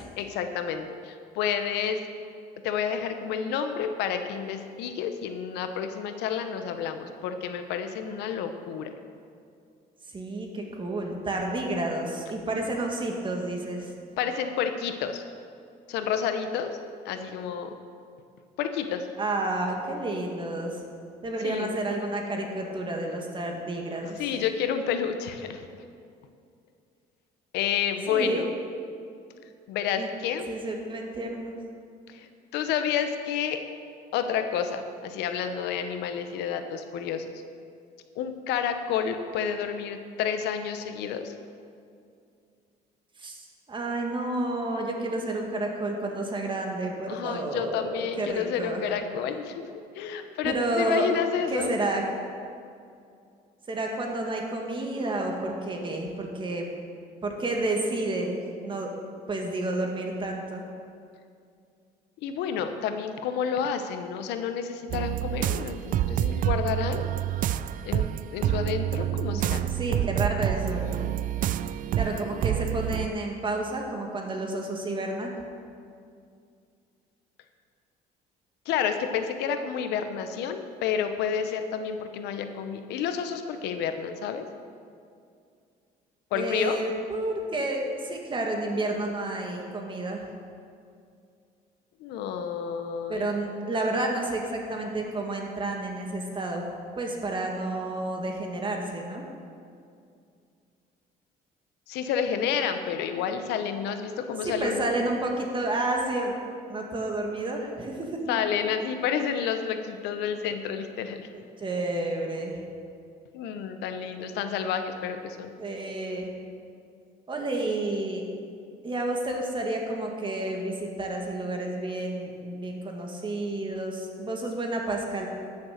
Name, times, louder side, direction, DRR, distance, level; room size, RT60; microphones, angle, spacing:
voice 1, 0.2-2.0 2.6-8.9 14.2-15.2 15.9-16.8 17.0-17.7 18.6-19.1 21.4-21.7 24.2-25.7 27.5-28.5 29.7-30.5 32.1-33.6 34.1-37.3 38.1-41.3 47.1-49.6 49.9-51.8 62.2-67.1 67.8-68.0 68.3-69.6 78.7-84.4 86.3-86.8 92.0-93.3 101.9-104.9 108.3-111.3 113.3-115.5, left 7 dB, 90° left, 8 dB, 0.9 m, -30 dB
voice 2, 10.1-13.9 19.2-20.8 21.2-24.3 28.1-28.5 30.0-30.1 30.5-31.6 43.2-48.9 50.4-51.1 51.5-52.1 53.7-56.7 57.2-58.9 59.3-60.7 69.3-70.8 72.0-75.3 86.3-90.3 93.1-99.2 104.4-106.3 106.7-108.3 111.6-112.6 115.6-116.3 117.3-118.2 118.8-125.3, right 2 dB, 30° right, 1 dB, 2.0 m, -30 dB
sound 1, 64.9-73.1, right 11 dB, 55° right, 0.4 m, -28 dB
12.5 x 7.1 x 6.6 m, 2.4 s
cardioid pair, 110°, 17 cm